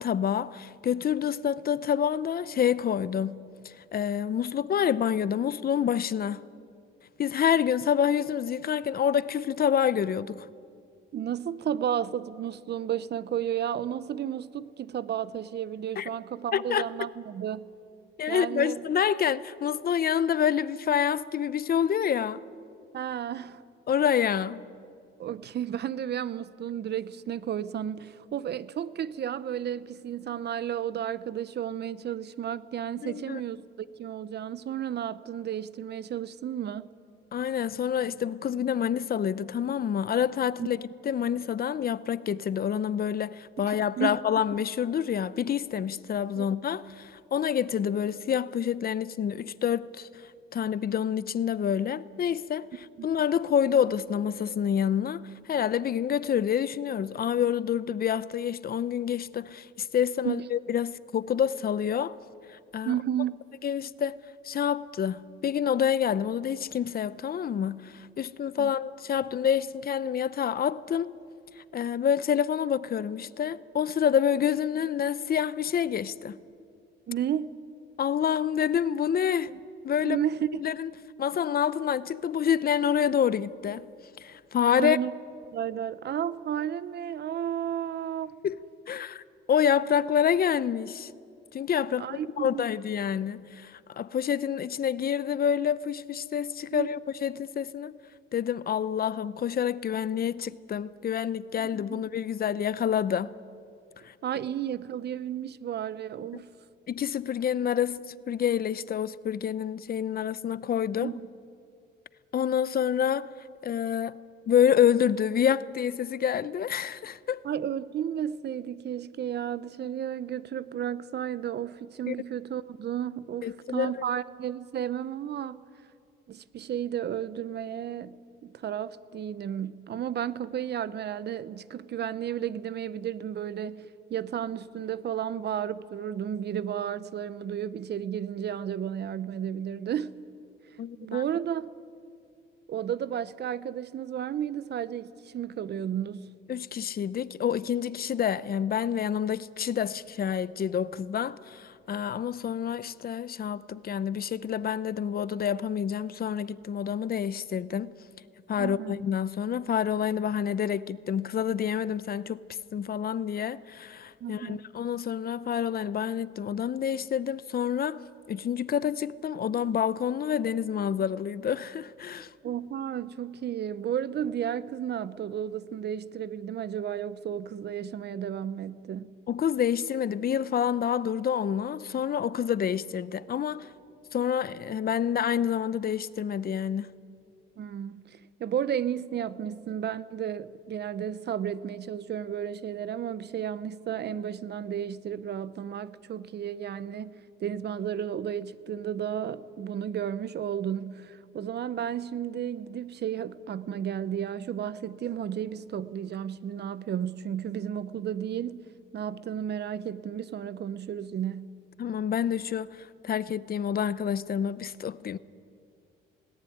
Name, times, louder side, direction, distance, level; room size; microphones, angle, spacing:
voice 1, 0.0-3.4 3.6-6.4 7.2-10.5 16.0-16.1 16.5-16.9 18.2-22.4 23.9-24.6 33.0-33.4 37.3-62.2 62.5-62.9 63.6-64.2 64.4-71.1 71.6-76.4 78.0-79.5 79.8-80.2 80.6-80.9 81.2-83.9 84.2-85.0 88.4-88.5 88.9-91.1 91.5-98.0 98.3-103.3 104.0-104.1 106.3-106.4 106.9-111.1 112.3-113.3 113.6-114.2 114.5-117.4 122.1-122.2 123.4-124.0 140.8-141.2 146.5-157.9 158.5-162.4 162.7-168.0 168.3-172.3 179.3-183.7 184.1-186.9 211.8-215.2, left 8 dB, 50° left, 0.7 m, -28 dB
voice 2, 11.1-17.7 18.3-18.8 22.9-23.6 25.2-36.9 40.6-40.7 43.6-44.1 46.4-46.5 53.0-53.1 60.2-60.4 62.8-63.3 68.6-68.7 77.1-77.5 79.5-79.6 80.0-80.7 84.8-85.1 85.5-88.4 92.0-92.6 96.7-96.9 101.9-102.0 104.2-106.5 111.0-111.3 117.4-125.6 126.3-140.1 141.0-141.7 142.7-146.3 158.6-159.0 164.2-164.6 172.4-179.1 187.6-208.6 208.9-211.5, right 9 dB, 55° right, 0.8 m, -33 dB
20.5 x 18.5 x 9.3 m
cardioid pair, 90°, 20 cm